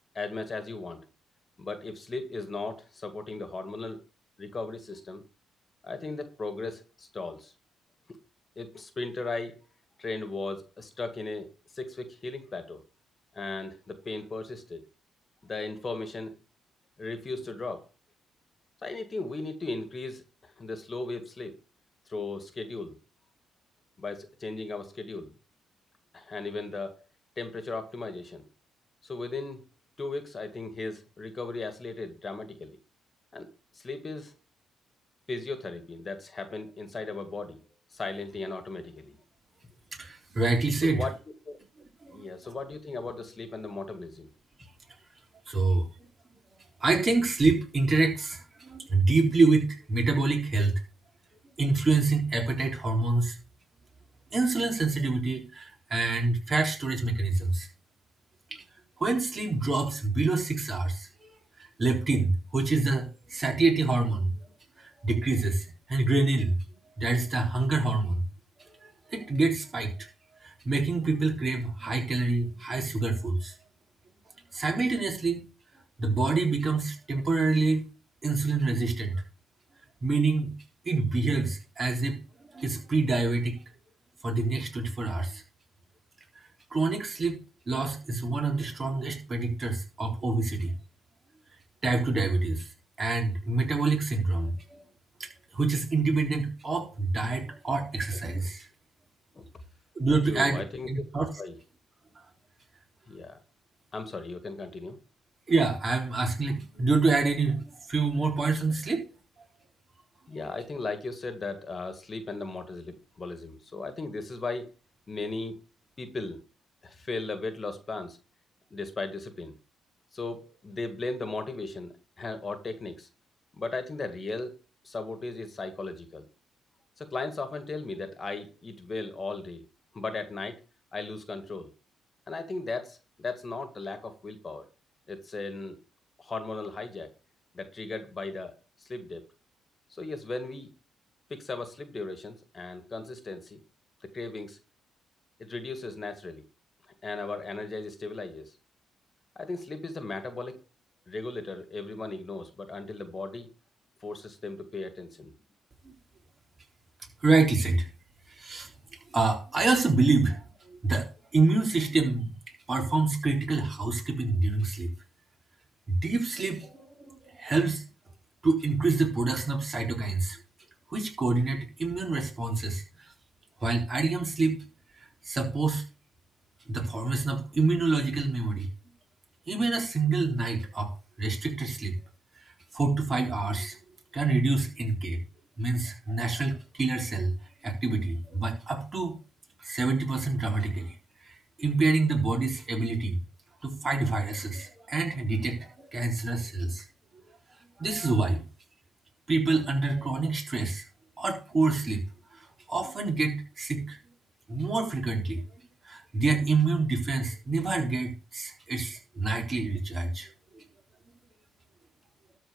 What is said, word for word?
as much as you want. But if sleep is not supporting the hormonal recovery system, I think that progress stalls. If sprinter I trained was stuck in a six week healing plateau and the pain persisted, the information refused to drop. So I think we need to increase the slow wave sleep through schedule by s- changing our schedule and even the temperature optimization. So within two weeks, I think his recovery accelerated dramatically. And sleep is physiotherapy that's happened inside our body silently and automatically. Rightly So said. what? Yeah. So what do you think about the sleep and the metabolism? So, I think sleep interacts deeply with metabolic health, influencing appetite hormones, insulin sensitivity, and fat storage mechanisms. When sleep drops below six hours, leptin, which is the satiety hormone, decreases, and ghrelin, that is the hunger hormone, it gets spiked, making people crave high calorie, high sugar foods. Simultaneously, the body becomes temporarily insulin resistant, meaning it behaves as if it's pre diabetic for the next twenty-four hours. Chronic sleep loss is one of the strongest predictors of obesity, type two diabetes, and metabolic syndrome, which is independent of diet or exercise. Do you have to True. I add think. any thoughts? Right. Yeah. I'm sorry. You can continue. Yeah, I'm asking, like, do you have to add any few more points on sleep? Yeah, I think like you said that uh, sleep and the metabolism. So I think this is why many people fail the weight loss plans despite discipline. So they blame the motivation and- or techniques, but I think the real sabotage is psychological. So clients often tell me that I eat well all day, but at night I lose control, and I think that's that's not the lack of willpower. It's an hormonal hijack that triggered by the sleep debt. So yes, when we fix our sleep durations and consistency, the cravings it reduces naturally, and our energy stabilizes. I think sleep is the metabolic regulator everyone ignores, but until the body forces them to pay attention. Rightly said. Uh, I also believe the immune system performs critical housekeeping during sleep. Deep sleep helps to increase the production of cytokines, which coordinate immune responses, while R E M sleep supports the formation of immunological memory. Even a single night of restricted sleep, four to five hours, can reduce N K, means natural killer cell activity, by up to seventy percent dramatically, impairing the body's ability to fight viruses and detect cancerous cells. This is why people under chronic stress or poor sleep often get sick more frequently. Their immune defense never gets its nightly recharge.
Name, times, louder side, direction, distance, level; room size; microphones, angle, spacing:
voice 1, 0.1-1.1 1.6-4.0 4.4-5.2 5.8-7.5 8.6-9.6 10.0-12.8 13.3-14.8 15.4-16.3 17.0-17.9 18.8-21.6 22.1-23.0 24.0-25.3 26.1-27.0 27.4-28.4 29.0-29.6 30.0-32.8 33.3-34.3 35.3-37.6 37.9-39.2 40.8-41.1 41.5-41.6 42.1-44.3 98.4-98.5 99.4-99.5 100.3-100.9 101.4-101.6 103.1-103.4 103.9-105.0 110.3-114.7 115.1-115.6 116.0-116.4 116.8-118.2 118.7-119.5 120.1-123.1 123.5-124.6 124.8-126.2 127.0-129.6 129.9-130.6 130.9-131.7 132.3-134.7 135.1-135.8 136.2-137.1 137.5-139.2 139.9-140.7 141.3-143.6 144.0-144.6 145.4-146.5 147.0-148.6 149.4-150.6 151.1-153.5 154.0-155.3, left 3 dB, 35° left, 2.0 m, -37 dB
voice 2, 40.0-41.0 42.0-42.2 45.5-45.9 46.8-50.8 51.6-53.4 54.3-57.7 58.5-58.6 59.0-64.3 64.8-66.6 67.0-68.2 68.8-70.1 70.4-73.5 74.5-75.5 76.0-77.8 78.2-79.2 80.0-80.5 80.9-82.2 82.5-83.6 84.2-85.4 86.7-90.7 91.8-92.7 93.0-94.8 95.2-98.7 100.0-101.3 105.5-109.1 157.2-157.9 158.4-158.7 159.1-160.4 160.8-162.3 162.7-164.9 165.9-167.8 168.4-170.4 170.9-173.1 173.6-174.6 175.2-175.8 176.7-178.7 179.5-182.0 182.7-183.8 184.1-185.2 185.6-187.3 187.6-189.2 189.6-190.9 191.2-193.2 193.6-196.8 197.8-198.4 199.3-200.8 201.2-202.1 202.3-204.0 204.5-205.4 205.9-210.3 210.5-210.6, right 3 dB, 35° right, 3.7 m, -27 dB
13.0 x 4.5 x 6.9 m
cardioid pair, 90°, 0 cm